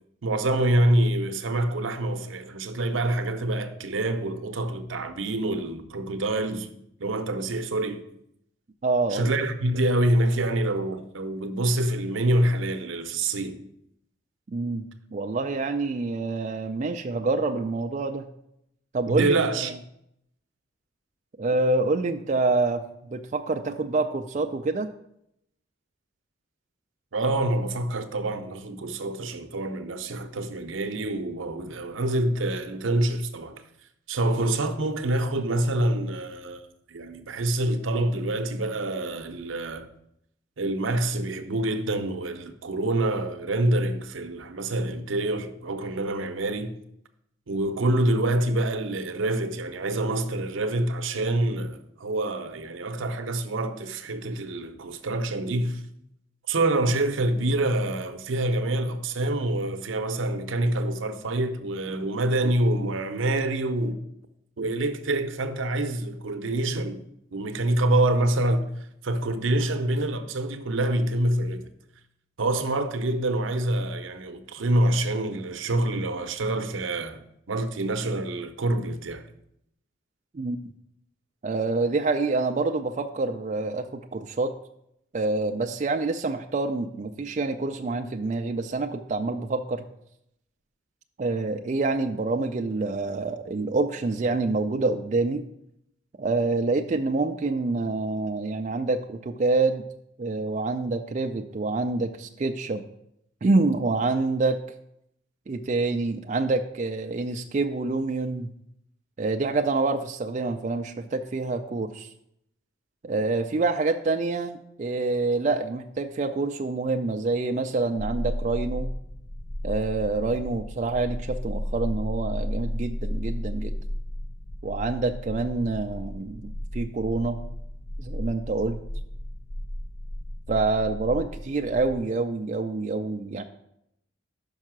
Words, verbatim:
معظمه يعني سمك ولحمة وفراخ، مش هتلاقي بقى الحاجات بقى الكلاب والقطط والتعابين والكروكودايلز اللي هو انت مسيح سوري. اه مش اه. هتلاقي الحاجات دي قوي هناك، يعني لو لو بتبص في المنيو الحلال اللي في الصين. مم. والله يعني آه، ماشي هجرب الموضوع ده. طب قول لي انت، متقلقش. آه، قول لي انت بتفكر تاخد بقى كورسات وكده؟ اه انا بفكر طبعا اخد كورسات عشان اطور من نفسي حتى في مجالي، و- وانزل انترنشيبس طبعا. سو كورسات ممكن اخد مثلا، آه، يعني بحس الطلب دلوقتي بقى ال- الماكس بيحبوه جدا، والكورونا ريندرنج في ال- مثلا الانتيريور بحكم ان انا معماري. وكله دلوقتي بقى الريفت، يعني عايز ماستر الريفت عشان هو يعني اكتر حاجه سمارت في حته الكونستراكشن دي، خصوصا لو شركة كبيرة وفيها جميع الأقسام وفيها مثلا ميكانيكال وفار فايت و- ومدني ومعماري و- وإلكتريك، فأنت عايز كوردينيشن وميكانيكا باور مثلا. فالكوردينيشن بين الأقسام دي كلها بيتم في الريفت. هو سمارت جدا وعايزة يعني أتقنه عشان الشغل لو هشتغل في مالتي ناشونال كوربريت يعني. مم. آه، دي حقيقة أنا برضو بفكر آه، أخد كورسات. آه، بس يعني لسه محتار، مفيش يعني كورس معين في دماغي، بس أنا كنت عمال بفكر آه، إيه يعني البرامج الأوبشنز يعني الموجودة قدامي. آه، لقيت إن ممكن آه، يعني عندك أوتوكاد، آه، وعندك ريفت وعندك سكتشر وعندك إيه تاني، عندك إنسكيب ولوميون. آه، دي حاجات أنا بعرف أستخدمها فأنا مش محتاج فيها كورس. آه، في بقى حاجات تانية آه، لا محتاج فيها كورس ومهمة، زي مثلا عندك راينو. آه، راينو بصراحة يعني اكتشفت مؤخرا ان هو جامد جدا جدا جدا. وعندك كمان آه، في كورونا زي ما انت قلت. فالبرامج كتير قوي قوي قوي قوي يعني.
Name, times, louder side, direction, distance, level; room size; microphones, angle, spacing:
voice 1, 0.2-6.7 7.0-8.0 9.1-13.6 19.1-19.7 27.1-33.6 34.1-36.6 36.9-39.9 40.6-46.8 47.5-55.8 56.5-64.0 64.6-67.0 67.3-68.7 69.0-71.7 72.4-77.2 77.5-79.3, right 1 dB, 80° right, 0.7 m, -26 dB
voice 2, 8.8-9.3 14.5-14.8 15.1-18.3 18.9-19.3 21.4-24.9 80.3-80.7 81.4-84.5 85.1-89.8 91.2-95.4 96.2-99.8 100.2-102.8 103.4-104.6 105.5-108.5 109.2-112.1 113.0-118.9 119.6-123.7 124.6-127.4 128.0-128.8 130.5-133.4, right 3 dB, 35° right, 0.3 m, -27 dB
sound 1, 118.0-132.0, equal, 45° left, 0.5 m, -33 dB
5.6 x 5.4 x 6.0 m
head